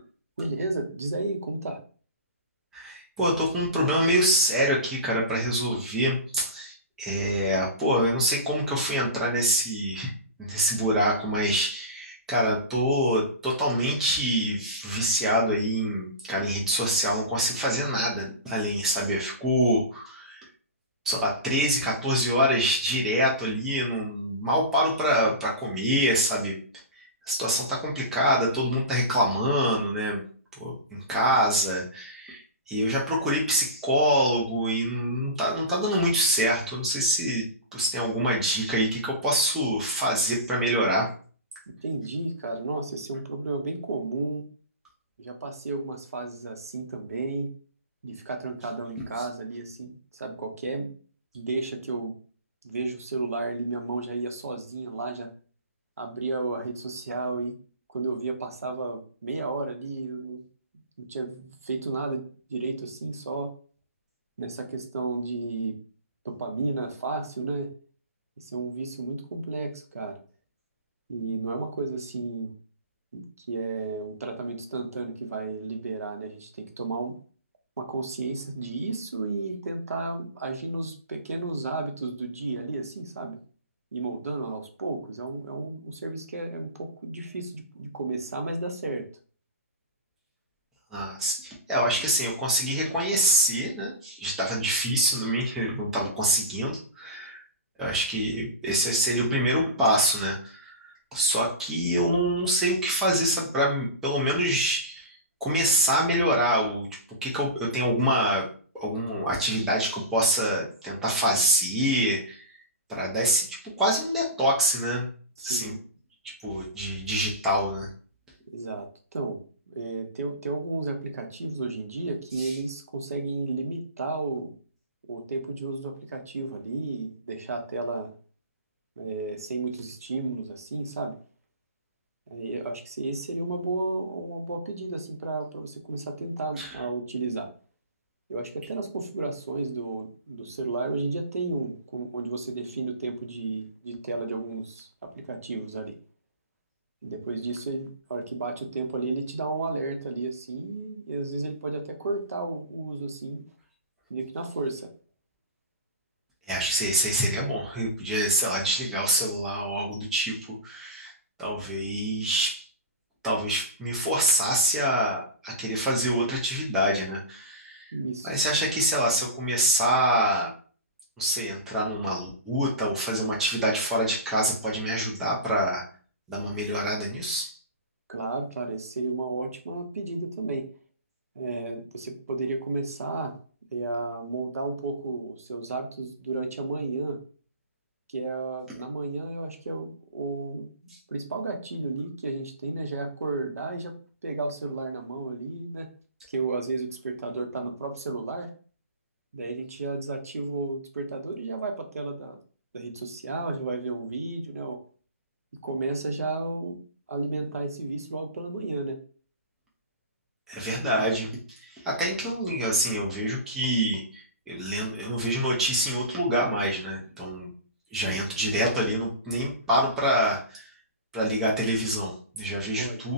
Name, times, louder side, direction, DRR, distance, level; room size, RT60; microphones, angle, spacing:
voice 1, 0.4-1.8 41.7-44.5 45.2-47.5 48.0-50.9 51.3-52.1 52.6-55.3 56.0-57.5 57.9-60.4 61.0-63.5 64.4-65.8 66.2-67.7 68.4-70.2 71.1-72.5 73.1-77.1 77.8-83.4 83.9-89.1 115.4-115.8 118.5-119.4 119.7-124.5 125.1-128.1 129.0-131.2 132.3-137.5 138.3-145.9 147.0-153.4 154.1-154.9 167.9-168.3 178.1-180.7 181.4-183.4 183.7-187.2 188.1-190.7 191.1-193.9 194.2-195.9 196.3-198.5 199.3-202.4 202.7-204.8 205.6-206.8 207.1-209.0 217.0-217.1 218.0-218.2 222.7-223.0, right 3 dB, 75° right, 5 dB, 0.6 m, -32 dB
voice 2, 2.7-10.1 10.4-20.5 21.1-26.6 27.0-30.2 30.6-37.5 37.7-41.1 90.9-97.4 97.8-105.2 105.4-106.9 107.2-108.5 108.8-112.5 112.9-115.1 115.4-115.7 116.4-117.9 122.4-122.5 136.6-136.8 156.5-161.1 161.4-162.6 163.2-167.9 168.2-170.5 171.2-175.8 176.3-177.6 210.5-211.4 211.7-217.5 217.9-220.7 221.1-223.1, equal, 5° right, -5 dB, 0.4 m, -25 dB
2.4 x 2.0 x 2.5 m, 0.41 s
hypercardioid pair, 160°, 8 cm